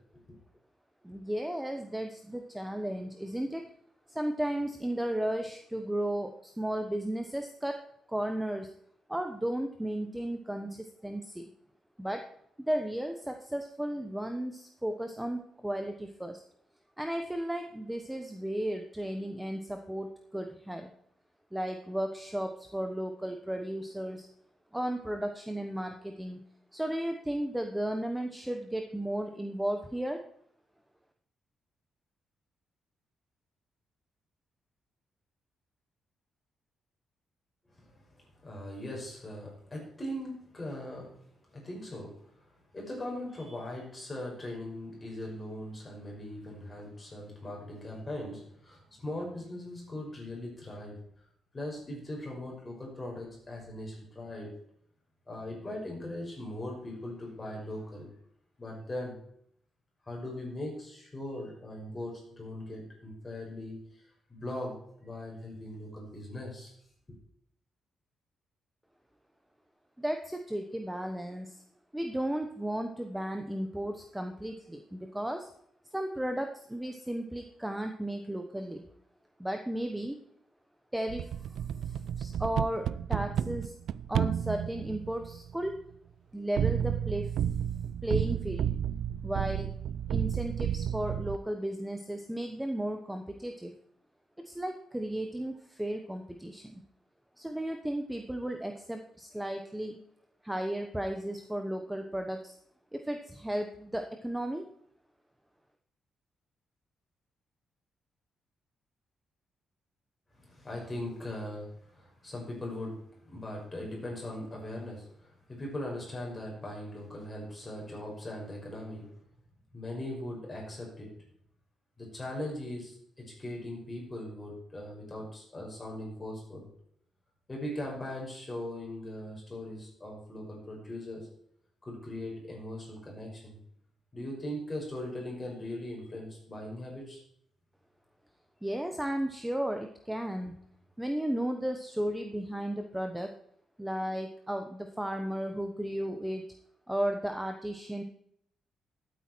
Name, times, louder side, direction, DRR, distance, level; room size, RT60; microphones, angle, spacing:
voice 1, 1.0-3.6 4.1-7.8 8.1-8.7 9.1-11.4 12.0-12.3 12.6-16.4 17.0-20.9 21.5-24.3 24.7-26.4 26.7-30.2 70.0-71.6 71.9-75.5 75.9-78.8 79.4-80.2 80.9-81.5 81.8-83.7 84.1-85.8 86.3-87.3 88.0-88.7 89.2-89.7 90.1-93.7 94.4-96.7 97.4-100.0 100.4-102.6 102.9-104.7 138.6-140.5 141.0-143.3 143.8-146.4 146.9-148.0, right 1 dB, 5° right, 5 dB, 1.0 m, -34 dB
voice 2, 38.4-41.2 41.5-42.1 42.4-51.0 51.5-54.5 55.3-58.1 58.6-59.2 60.1-63.8 64.3-64.7 65.0-66.7 110.3-113.0 113.2-119.1 119.7-121.1 122.0-126.7 127.5-131.3 131.8-133.6 134.1-137.2, left 1 dB, 20° left, -2 dB, 5.6 m, -40 dB
sound 1, 81.1-85.7 86.6-91.4, right 9 dB, 70° right, 0.4 m, -32 dB
12.5 x 8.5 x 4.5 m, 0.68 s
cardioid pair, 140°, 0 cm